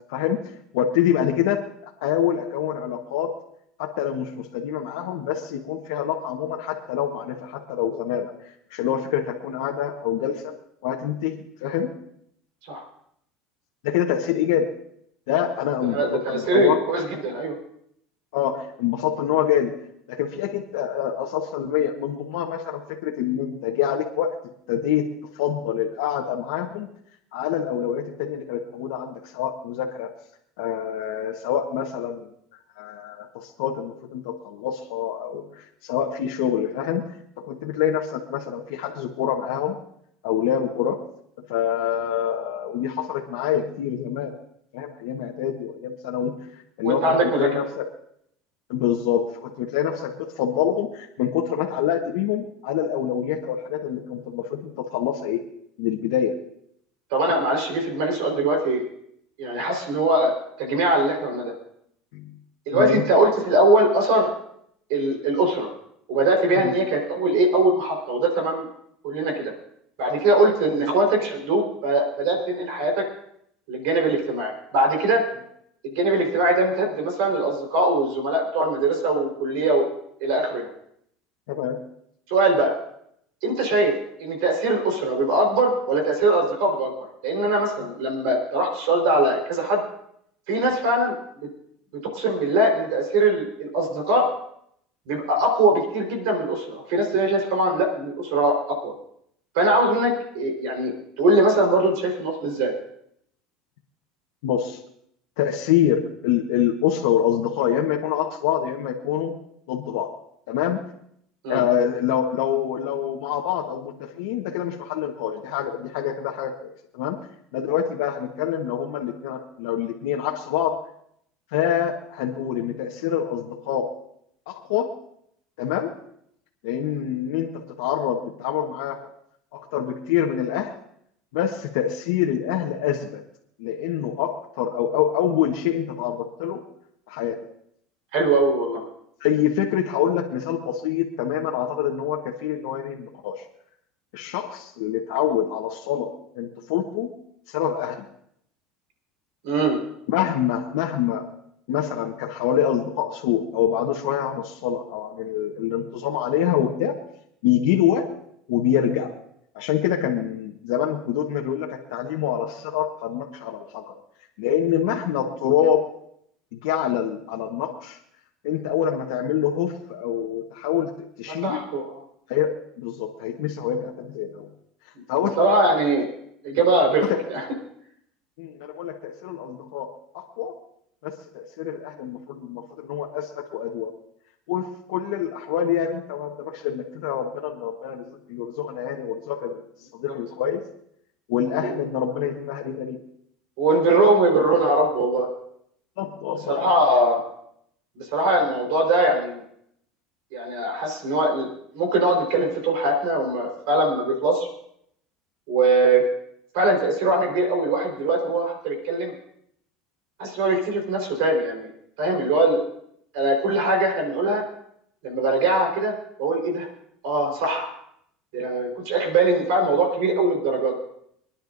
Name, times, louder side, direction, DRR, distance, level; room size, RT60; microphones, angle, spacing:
voice 1, 0.7-1.6 2.0-3.3 3.8-8.3 8.7-10.5 10.8-11.9 13.8-14.7 15.3-16.8 18.3-19.7 20.1-24.3 24.7-25.1 25.3-26.9 27.3-30.1 30.6-32.3 32.8-37.0 37.4-39.7 40.2-41.0 41.5-44.3 44.7-46.4 46.8-47.8 48.7-55.5 55.8-56.3 62.1-62.4 62.7-63.0 66.6-66.8 81.5-81.8 104.4-104.8 105.4-109.3 109.7-110.1 110.5-110.8 111.5-117.2 117.5-120.8 121.5-123.9 124.5-124.9 125.6-125.9 126.6-129.1 129.5-130.7 131.3-133.2 133.6-136.6 137.1-137.4 139.2-143.4 144.1-146.1 146.3-147.1 147.5-148.1 150.1-151.2 151.7-157.0 157.4-158.1 158.5-159.1 159.5-164.0 164.4-165.8 166.5-168.0 168.4-170.9 171.2-171.6 172.3-174.5 175.1-175.3 177.0-177.2 178.4-179.9 180.1-180.5 181.0-183.9 184.5-189.6 190.0-190.6 191.3-193.0 196.0-196.6, left 10 dB, 90° left, 0 dB, 1.2 m, -25 dB
voice 2, 15.9-17.5 46.8-47.5 57.1-58.8 59.4-60.3 60.6-61.5 62.7-64.3 64.9-65.7 66.1-68.7 69.0-69.5 70.0-73.0 73.7-75.2 75.9-79.9 80.2-80.7 82.3-82.7 83.4-83.9 84.2-86.9 87.2-89.8 90.5-91.2 91.4-91.5 92.1-94.3 95.1-98.9 99.5-102.7 111.4-111.6 138.1-138.8 149.4-149.8 171.4-172.0 175.4-176.1 176.4-177.4 191.6-191.8 193.6-195.3 196.5-197.2 198.0-199.4 200.3-201.5 201.7-204.5 205.5-206.0 206.5-209.1 210.2-211.7 212.0-212.6 213.1-214.4 215.0-216.7 217.0-217.7 218.3-220.7, right 2 dB, 85° right, 3 dB, 4.2 m, -21 dB
26.5 x 10.0 x 2.6 m, 0.70 s
supercardioid pair, 100°, 2 cm